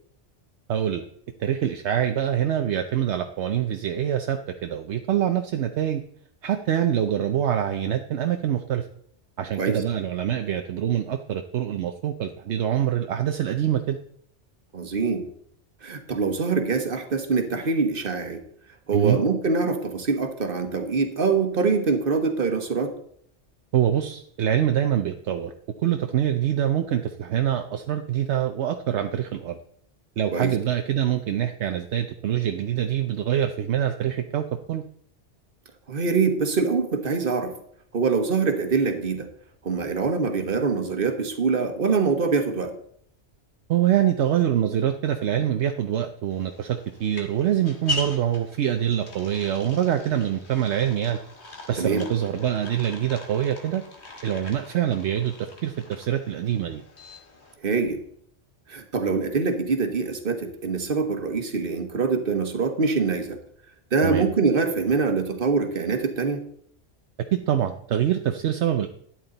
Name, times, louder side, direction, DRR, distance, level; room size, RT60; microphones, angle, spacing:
voice 1, 0.7-1.0 1.4-6.0 6.4-8.9 9.4-14.0 18.9-19.2 23.7-25.5 25.8-29.6 30.2-34.8 43.7-51.2 51.7-53.8 54.2-56.8 64.0-64.3 67.3-68.9, right 10 dB, 75° right, 7 dB, 0.9 m, -25 dB
voice 2, 14.7-15.3 15.8-18.4 18.9-22.9 30.3-30.5 35.9-37.5 37.9-39.3 39.6-42.7 51.8-52.0 57.6-58.0 58.7-63.4 63.9-66.4, right 4 dB, 50° right, 5 dB, 1.4 m, -24 dB
sound 1, 46.3-57.5, left 2 dB, 65° left, 2.1 m, -39 dB
12.5 x 9.1 x 3.9 m, 0.65 s
omnidirectional pair, 1.2 m